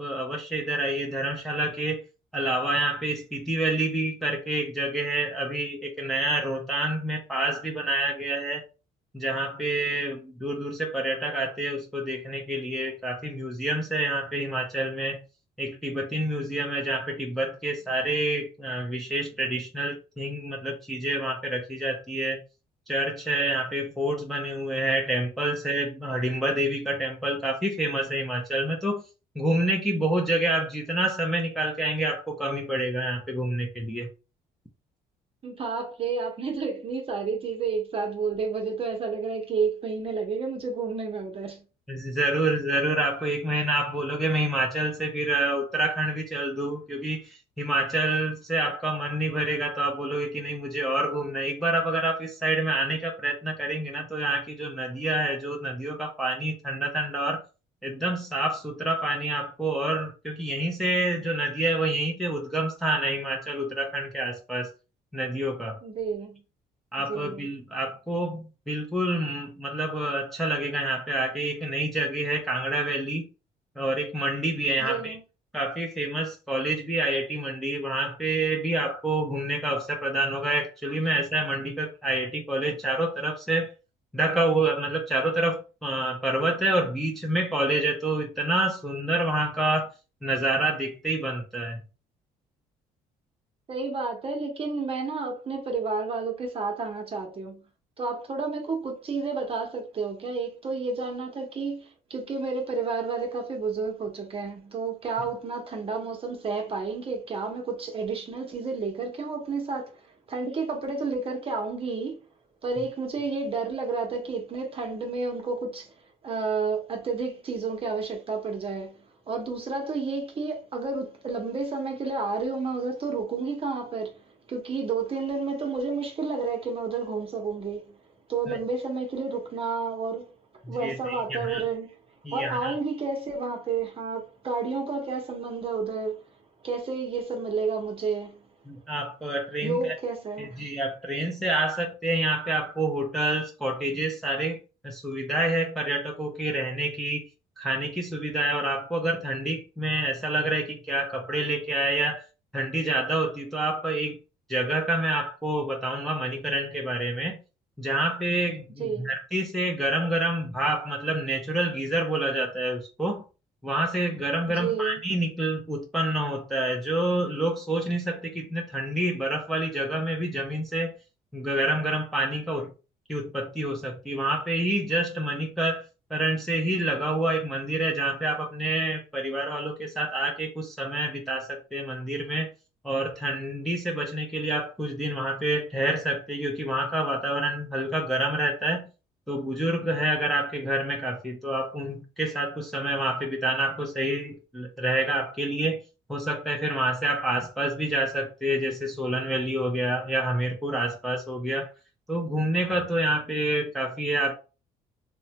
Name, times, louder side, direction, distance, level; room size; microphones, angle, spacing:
voice 1, 0.0-2.0 2.3-8.6 9.1-15.2 15.6-22.4 22.9-29.0 29.4-34.1 41.9-57.4 57.8-64.7 65.1-65.8 66.9-73.3 73.8-75.1 75.5-83.7 84.1-89.9 90.2-91.8 128.5-128.6 130.6-131.7 132.2-132.7 138.7-139.9 140.4-147.3 147.6-152.3 152.5-154.2 154.5-157.4 157.8-163.2 163.6-170.9 171.3-172.7 173.1-175.8 176.1-182.5 182.8-188.9 189.3-195.8 196.1-201.7 202.1-204.3, right 1 dB, ahead, 0.5 m, -28 dB
voice 2, 35.4-41.7 65.8-66.4 67.1-67.5 74.8-75.2 93.7-97.6 98.0-112.3 112.6-115.9 116.2-128.0 128.3-130.3 130.7-132.0 132.3-136.3 136.6-138.5 139.6-140.6 158.8-159.1 164.5-165.0, right 4 dB, 35° right, 0.8 m, -31 dB
3.0 x 2.1 x 2.8 m
cardioid pair, 110°, 17 cm